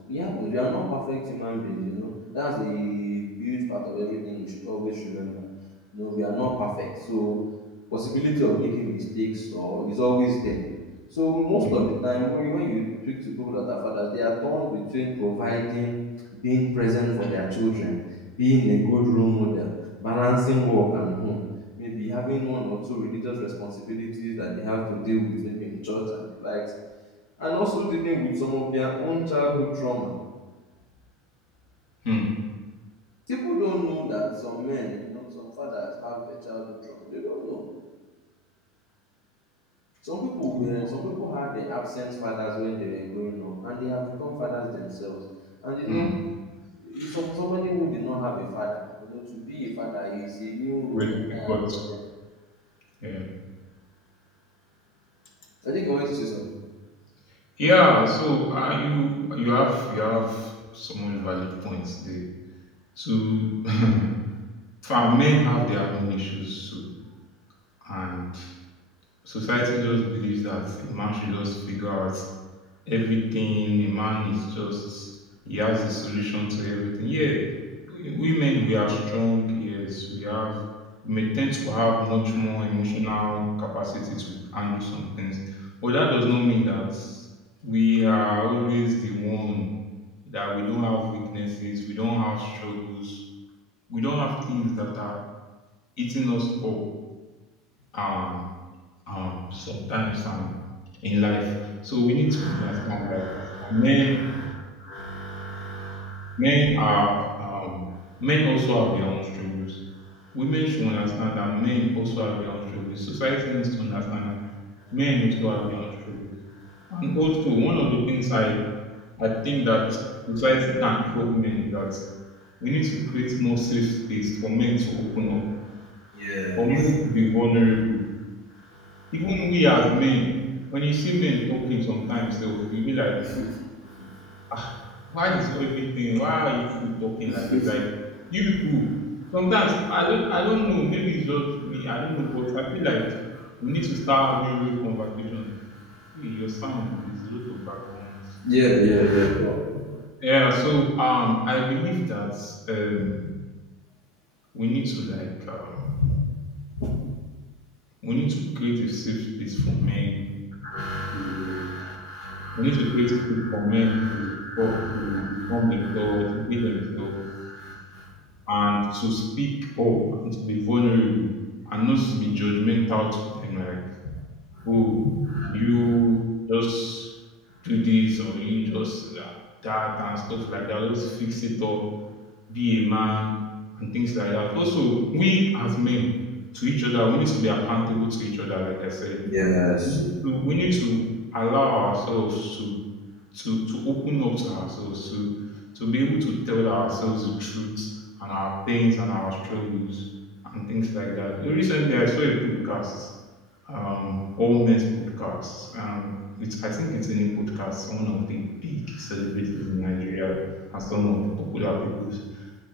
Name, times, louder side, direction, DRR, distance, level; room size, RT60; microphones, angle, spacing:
voice 1, 0.1-5.3 5.9-7.4 7.9-10.6 11.1-15.9 16.3-17.9 18.4-19.7 20.0-21.4 21.8-26.6 27.4-30.1 33.3-37.6 40.0-45.2 45.6-46.1 46.8-52.0 55.6-56.4 82.4-82.5 102.3-106.4 108.0-108.2 109.9-110.2 113.9-114.0 114.4-114.5 115.7-115.8 116.5-117.0 125.8-126.9 128.5-129.2 132.7-132.8 133.2-135.2 137.2-137.7 141.7-141.8 142.1-142.5 143.3-143.9 145.2-150.0 155.8-156.3 156.7-157.1 159.6-159.9 160.6-168.1 169.9-170.0 174.5-176.0 189.2-190.0 208.9-209.1, equal, 80° left, -6 dB, 1.2 m, -28 dB
voice 2, 51.5-51.8 53.0-53.3 57.6-62.3 63.0-64.1 64.8-66.9 67.8-68.5 69.2-72.2 72.9-75.1 75.5-77.5 77.9-80.6 81.0-85.4 85.8-87.3 87.6-89.7 90.3-93.2 93.9-95.1 96.0-96.8 97.9-98.5 99.1-100.5 101.0-103.3 103.7-104.3 106.4-107.9 108.2-109.8 110.3-114.3 114.9-116.3 116.9-118.7 119.2-120.0 120.3-122.0 122.6-125.4 126.6-128.1 129.1-130.4 130.7-133.2 134.5-134.7 135.1-137.8 138.3-138.9 139.3-143.1 143.6-145.5 146.1-148.2 150.2-153.2 154.5-155.8 158.0-160.2 161.1-161.7 162.5-165.2 165.5-167.2 168.5-171.3 171.7-173.8 174.7-175.0 175.5-177.1 177.6-179.3 179.6-181.8 182.5-183.4 183.8-186.1 186.5-189.2 189.9-191.1 191.3-192.8 193.3-195.3 195.8-197.9 198.2-200.0 200.5-203.1 203.7-210.4 210.7-212.2, left 1 dB, 65° left, -2 dB, 1.8 m, -25 dB
9.0 x 3.1 x 4.4 m, 1.3 s
hypercardioid pair, 80°, 0 cm